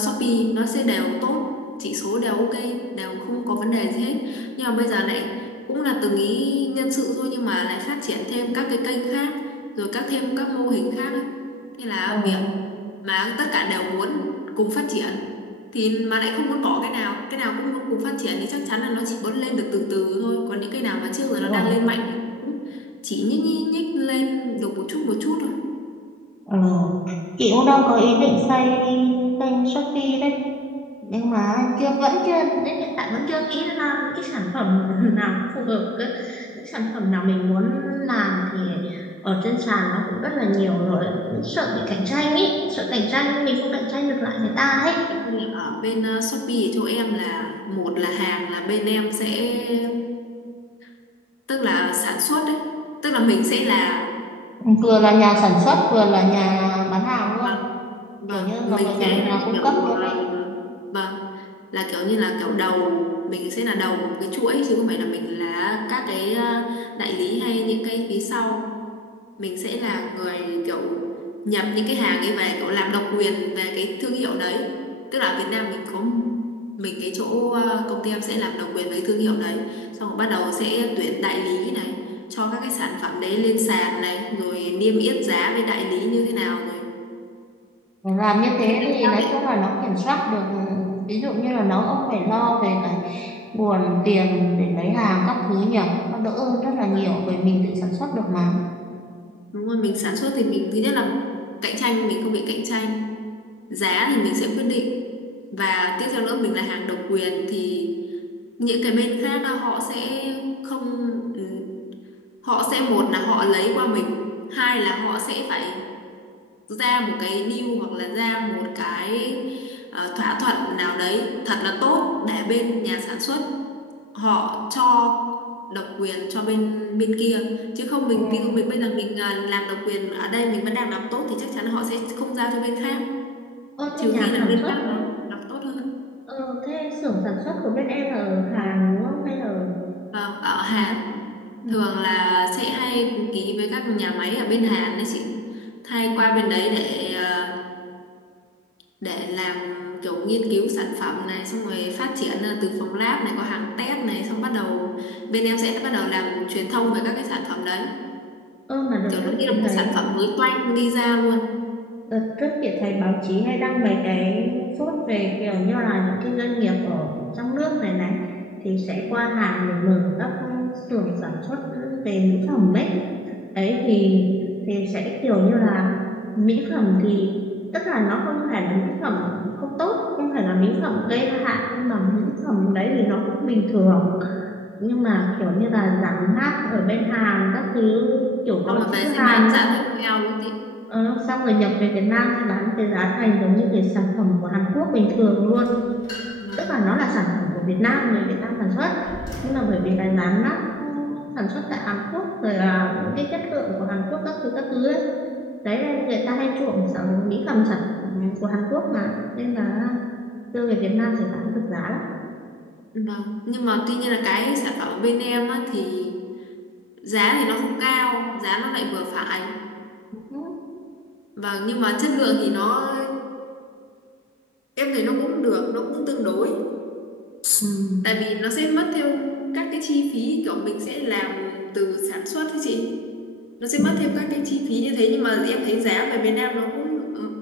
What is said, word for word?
Shopee nó sẽ đều tốt, chỉ số đều ok, đều không có vấn đề gì hết. Nhưng mà bây giờ lại cũng là từng ý nhân sự thôi, nhưng mà lại phát triển thêm các cái kênh khác, rồi các thêm các mô hình khác ấy. Thế là việc mà tất cả đều muốn cùng phát triển thì mà lại không muốn bỏ cái nào, cái nào cũng muốn cùng phát triển thì chắc chắn là nó chỉ muốn lên được từ từ thôi. Còn những cái nào mà trước giờ nó đang lên mạnh chỉ nhích nhích, nhích lên được một chút một chút thôi. Ừ. Chị cũng đang có ý định xây kênh Shopee đấy, nhưng mà chưa vẫn chưa đến hiện tại vẫn chưa nghĩ ra cái sản phẩm nào phù hợp, cái, cái sản phẩm nào mình muốn làm. Thì ở trên sàn nó cũng rất là nhiều rồi, sợ bị cạnh tranh ấy, sợ cạnh tranh mình không cạnh tranh được lại người ta ấy. Ở bên uh, Shopee chỗ em là một là hàng là bên em sẽ tức là sản xuất đấy, tức là mình sẽ là vừa là nhà sản xuất vừa là nhà bán hàng luôn, kiểu như là mình sẽ là cung cấp luôn đấy. Vâng, là kiểu như là kiểu đầu, mình sẽ là đầu cái chuỗi chứ không phải là mình là các cái đại lý hay những cái phía sau. Mình sẽ là người kiểu nhập những cái hàng ấy về, kiểu làm độc quyền về cái thương hiệu đấy. Tức là ở Việt Nam mình có mình cái chỗ công ty em sẽ làm độc quyền với thương hiệu đấy, xong rồi bắt đầu sẽ tuyển đại lý này, cho các cái sản phẩm đấy lên sàn này, rồi niêm yết giá với đại lý như thế nào rồi. Làm như thế thì nói chung là nó kiểm soát được, ví dụ như là nó không phải lo về cái nguồn tiền để lấy hàng các thứ nhỉ, nó đỡ hơn rất là nhiều bởi mình tự sản xuất được mà. Đúng rồi, mình sản xuất thì mình thứ nhất là cạnh tranh, mình không bị cạnh tranh, giá thì mình sẽ quyết định, và tiếp theo nữa mình là hàng độc quyền thì những cái bên khác họ sẽ không, họ sẽ một là họ lấy qua mình, hai là họ sẽ phải ra một cái deal hoặc là ra một cái uh, thỏa thuận nào đấy thật là tốt để bên nhà sản xuất họ cho độc quyền cho bên bên kia, chứ không mình ví dụ mình bây giờ mình uh, làm độc quyền ở đây mình vẫn đang làm tốt thì chắc chắn họ sẽ không giao cho bên khác, trừ khi là bên khác làm tốt hơn. Ừ, thế xưởng sản xuất của bên em ở Hàn đúng không hay ở à, ở Hàn? Thường là sẽ hay ký với các nhà máy ở bên Hàn đấy chị, thay qua bên đấy để để làm kiểu nghiên cứu sản phẩm này, xong rồi phát triển từ phòng lab này, có hàng test này, xong bắt đầu bên em sẽ bắt đầu làm truyền thông về các cái sản phẩm đấy. Ừ, mà kiểu nó như là một sản phẩm mới toanh đi ra luôn. Đợt trước chị thấy báo chí hay đăng mấy cái phốt về kiểu như là những cái doanh nghiệp ở trong nước này này thì sẽ qua Hàn để mở các xưởng sản xuất về mỹ phẩm ấy. Đấy thì thì sẽ kiểu như là mỹ phẩm thì tức là nó không phải là mỹ phẩm không tốt, không phải là mỹ phẩm gây hại, nhưng mà mỹ phẩm đấy thì nó cũng bình thường, nhưng mà kiểu như là giảm hát ở bên Hàn các thứ kiểu có chữ Hàn giảm theo luôn chị. Ờ, xong rồi nhập về Việt Nam thì bán cái giá thành giống như cái sản phẩm của Hàn Quốc bình thường luôn, tức là nó là sản phẩm của Việt Nam, người Việt Nam sản xuất, nhưng mà bởi vì là dán mác sản xuất tại Hàn Quốc rồi là những cái chất lượng của Hàn Quốc các thứ các thứ ấy. Đấy là người ta hay chuộng sản mỹ phẩm sản của Hàn Quốc mà, nên là đưa về Việt Nam sẽ bán được giá lắm. Vâng, nhưng mà tuy nhiên là cái sản phẩm bên em á, thì giá thì nó không cao, giá nó lại vừa phải. Vâng, nhưng mà chất lượng thì nó em thấy nó cũng được, nó cũng tương đối. Ừ. Tại vì nó sẽ mất theo các cái chi phí, kiểu mình sẽ làm từ sản xuất ấy chị, nó sẽ mất thêm các cái chi phí như thế, nhưng mà em thấy giá về Việt Nam nó cũng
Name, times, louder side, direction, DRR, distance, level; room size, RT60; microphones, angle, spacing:
voice 1, 0.0-1.5 1.8-5.3 5.7-9.4 9.8-11.3 11.8-12.4 13.0-14.3 14.6-15.2 15.7-25.6 45.2-50.1 51.5-52.6 53.0-54.1 57.4-57.7 58.2-60.6 60.9-61.4 61.7-68.6 69.4-71.1 71.4-74.7 75.1-76.3 76.8-82.0 82.3-86.9 89.0-89.3 96.9-97.2 99.5-101.2 101.6-103.0 103.7-104.9 105.5-107.9 108.6-111.7 112.4-114.2 114.5-115.8 116.7-123.5 124.1-125.2 125.7-133.0 134.0-135.9 140.1-141.2 141.7-145.3 145.6-147.7 149.0-157.9 159.1-161.5 169.1-169.4 185.1-185.4 188.7-190.6 196.4-196.7 212.9-216.2 217.0-219.5 221.4-223.2 224.8-226.6 227.4-227.6 228.0-232.9 233.6-237.4, left 2 dB, 80° left, 5 dB, 0.9 m, -23 dB
voice 2, 12.1-12.6 21.4-21.7 26.5-30.4 31.0-45.0 54.6-57.6 58.3-60.1 69.8-69.9 88.0-98.6 99.9-100.1 128.2-128.4 133.8-135.1 136.3-139.8 140.7-141.0 141.6-141.8 146.2-146.3 158.7-160.0 162.1-168.2 168.6-172.9 173.5-174.3 174.6-175.9 176.3-177.4 177.7-184.5 184.8-189.8 190.9-195.7 196.6-199.0 199.4-205.1 205.6-210.0 210.5-212.0 220.1-220.6 227.6-228.1 233.8-234.1, equal, 5° left, -2 dB, 0.8 m, -21 dB
sound 1, 195.5-196.9 197.4-199.7, left 1 dB, 20° left, 2.0 m, -37 dB
13.5 x 6.6 x 3.4 m, 2.1 s
head